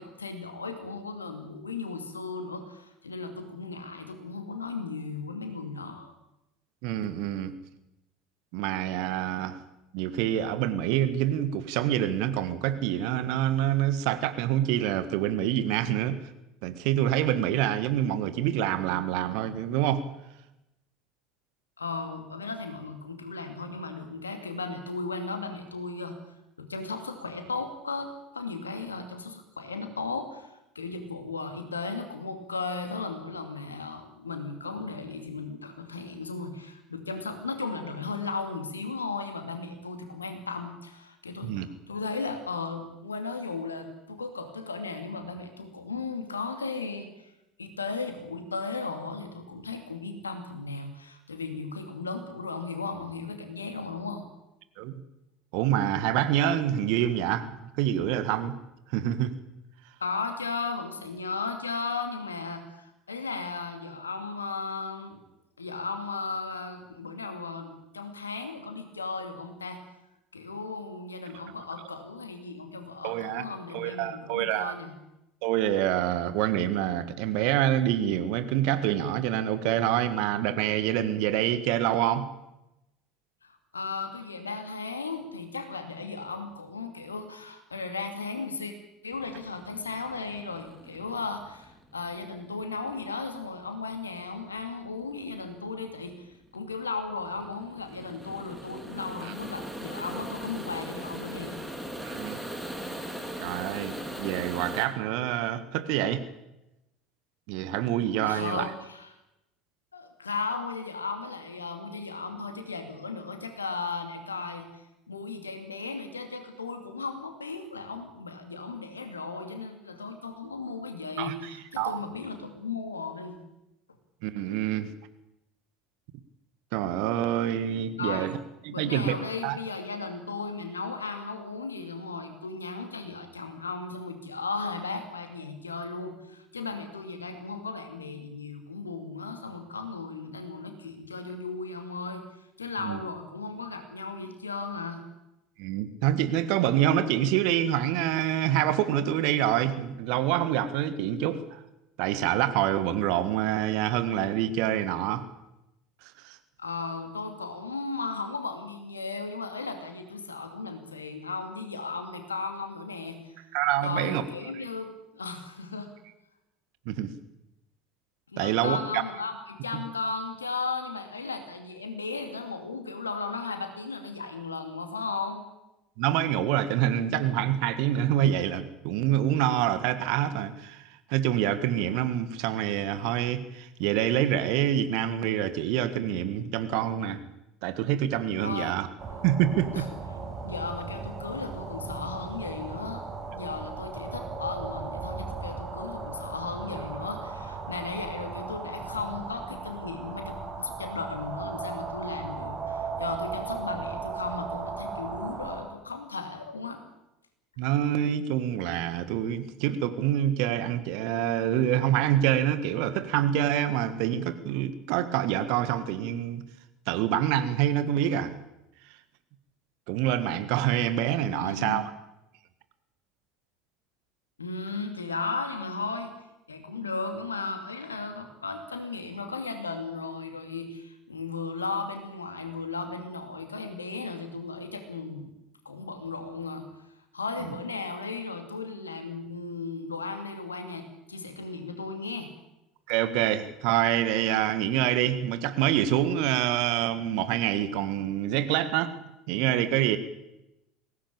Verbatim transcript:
thay đổi, cũng hông có gần gũi như hồi xưa nữa, cho nên là tôi cũng ngại, tôi cũng hông có nói nhiều với mấy người đó. Ừm, ừm. Mà, à, nhiều khi ở bên Mỹ chính cuộc sống gia đình nó còn một cách gì nó nó nó nó xa cách nữa, huống chi là từ bên Mỹ, Việt Nam nữa. Tại khi tôi thấy bên Mỹ là giống như mọi người chỉ biết làm, làm, làm thôi, đúng hông? Ờ, ở bên đó thì mọi người cũng, kiểu, làm thôi, nhưng mà được cái, kiểu, ba mẹ tui qua đó ba mẹ tui, ơ, được chăm sóc sức khỏe tốt, có có nhiều cái, ơ, chăm sóc sức khỏe nó tốt, kiểu, dịch vụ, ờ, y tế nó cũng ô kê. Tức là mỗi lần mà, ờ, mình có vấn đề gì thì mình đặt lịch hẹn xong rồi được chăm sóc. Nói chung là đợi hơi lâu một xíu thôi, nhưng mà ba mẹ tui thì cũng an tâm. Kiểu, tui Ừm. tui thấy là, ờ, qua đó dù là tui có cực tới cỡ nào nhưng mà ba mẹ tui cũng có cái y tế, dịch vụ y tế đồ á, thì tui cũng thấy cũng yên tâm phần nào. Tại vì nhiều khi cũng lớn tuổi rồi, ông hiểu hông? Ông hiểu cái cảm giác đó mà, đúng hông? Hiểu. Ủa, mà hai bác nhớ thằng Duy hông dạ? Có gì gửi lời thăm. Có chớ, vẫn sẽ nhớ chớ, nhưng mà ý là vợ ông, ơ, vợ ông, ơ, bữa nào, ờ, trong tháng thì có đi chơi được hông ta? Kiểu, gia đình ổng có ở cữ hay gì hông cho vợ ở Tôi cữ hả? hông để Tôi, a, đem rủ tôi đi là chơi nè? tôi thì, ờ, quan niệm là em bé đi nhiều mới cứng cáp từ nhỏ cho nên ô kê thôi. Mà đợt này gia đình về đây chơi lâu hông? Ờ, tui về ba tháng thì chắc là để vợ ông cũng, kiểu, ờ, ra tháng một xíu đi, chắc là tháng sáu đi, rồi, kiểu, ơ, ờ, gia đình tui nấu gì đó, xong rồi ông qua nhà ông ăn uống với gia đình tui đi. Tại cũng, kiểu, lâu rồi ông cũng hông có gặp gia đình tui, rồi tui cũng lâu rồi hông có gặp vợ ông á, cũng buồn nữa. Trời ơi, về quà cáp nữa thích thế vậy? Vậy phải mua gì cho lại? Ừ. Không, mua cho vợ ông với lại, ờ, mua cho vợ ông thôi chứ vài bữa nữa chắc, ơ, để coi mua cái gì cho em bé nữa chứ chứ c tui cũng hông có biết là ông vợ vợ ông đẻ rồi, cho nên là tôi tôi hông có mua cái gì, chứ tui mà biết là tôi cũng mua rồi. Ừm, ừm. Trời ơi, về Rồi, thấy bữa thấy trên bếp nào đi, bây giờ gia đình tui mà nấu ăn nấu uống gì xong rồi tui nhắn cho vợ chồng ông, xong rồi chở hai bác qua nhà chơi luôn. Chứ ba mẹ tui về đây cũng hông có bạn bè gì nhiều, cũng buồn á, xong rồi có người người ta ngồi nói chuyện chơi cho vui ông ơi, chứ lâu Ừm. rồi cũng hông có gặp nhau gì hết trơn à. Ừm, nói chuyện nói có bận gì hông? Nói chuyện xíu đi, khoảng, ơ, hai ba phút nữa tui đi rồi, lâu quá hông gặp nói chuyện chút. Tại sợ lát hồi bận rộn, a, Hưng lại đi chơi này nọ. Ờ, tôi cũng, ơ, hổng có bận gì nhiều, nhưng mà ý là tại vì tui sợ cũng làm phiền ông với vợ ông này, con ông nữa nè. Sao đâu, bé Rồi, Ngọc kiểu, giống như ờ. Tại Người lâu quá hông gặp. con thì ông phải chăm con chớ, nhưng mà ý là tại vì em bé thì nó ngủ, kiểu, lâu lâu nó hai ba tiếng là nó dậy một lần mà, phải hông? Nó mới ngủ rồi cho nên chắc khoảng hai tiếng nữa nó mới dậy là cũng uống no rồi, thỏa thỏa hết rồi. Nói chung giờ kinh nghiệm lắm, sau này thôi về đây lấy rễ Việt Nam luôn đi rồi chỉ cho kinh nghiệm chăm con luôn nè. Tại tui thấy tui chăm nhiều hơn Ờ. vợ. Giờ mà kêu tui cưới là tui còn sợ hơn cái gì nữa. Giờ là tôi chỉ thích ở một mình vậy thôi, chứ kêu tui cưới tui còn sợ hơn cái gì nữa. Mà đã vậy rồi, kiểu, tui đã không có cái kinh nghiệm ở trong chăm sóc gia đình nữa, làm sao mà tui làm được. Giờ tui chăm sóc ba mẹ tui không mà tui đã thấy nhiều đứa rồi, không thể luôn á. Nói chung là tui trước tôi cũng chơi ăn ch ơ, hông phải ăn chơi nó, kiểu là, thích ham chơi á, mà tự nhiên có có có vợ con xong tự nhiên tự bản năng thấy nó có biết à. Cũng lên mạng coi em bé này nọ sao. Ừm. Ừm, thì đó, nhưng mà thôi, vậy cũng được, nhưng mà ý là có kinh nghiệm rồi, có gia đình rồi, rồi, ừm, vừa lo bên ngoại vừa lo bên nội, có em bé nữa thì tui nghĩ chắc, ừm, cũng bận rộn à. Thôi thì bữa nào đi rồi tui làm, ừm, đồ ăn đi rồi qua nhà chia sẻ kinh nghiệm cho tui nghe. Kê, ô kê, thôi để, a, nghỉ ngơi đi, mới chắc mới vừa xuống, ơ, một hai ngày còn jet lag đó, nghỉ ngơi đi có gì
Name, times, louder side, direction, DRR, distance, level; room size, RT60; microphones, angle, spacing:
voice 1, 0.0-6.1 21.8-26.2 26.6-47.1 47.6-54.3 60.0-65.2 65.6-69.8 70.3-74.9 83.4-88.7 89.0-101.6 108.2-109.1 109.9-123.4 127.9-128.3 128.7-145.0 156.6-163.4 163.8-165.9 168.3-175.4 188.4-188.8 189.7-189.9 190.4-193.0 193.4-206.8 221.3-221.9 224.4-226.1 226.5-235.3 235.6-236.9 237.1-242.3, left 4 dB, 85° left, 7 dB, 2.5 m, -35 dB
voice 2, 6.8-7.5 8.5-9.6 9.9-16.2 16.6-20.0 41.4-41.7 54.8-55.0 55.5-58.5 58.9-59.3 73.0-73.4 73.7-74.7 75.4-82.3 102.0-102.4 103.4-106.2 107.5-108.7 121.2-121.3 121.8-122.0 124.2-124.9 126.7-128.4 128.6-129.2 129.4-129.6 142.8-143.0 145.6-151.6 152.0-155.2 156.2-156.4 163.5-164.2 166.8-167.1 168.4-169.0 169.7-169.8 176.0-187.2 187.6-188.9 189.2-189.9 207.6-216.4 216.9-218.3 219.9-221.9 242.9-250.0, right 11 dB, 60° right, 12 dB, 1.7 m, -26 dB
sound 1, 89.1-104.9, equal, 5° right, 4.4 m, -40 dB
sound 2, 189.0-205.6, right 4 dB, 30° right, 6.4 m, -37 dB
21.5 x 17.5 x 8.8 m, 0.93 s
figure-of-eight pair, 65°, 0 cm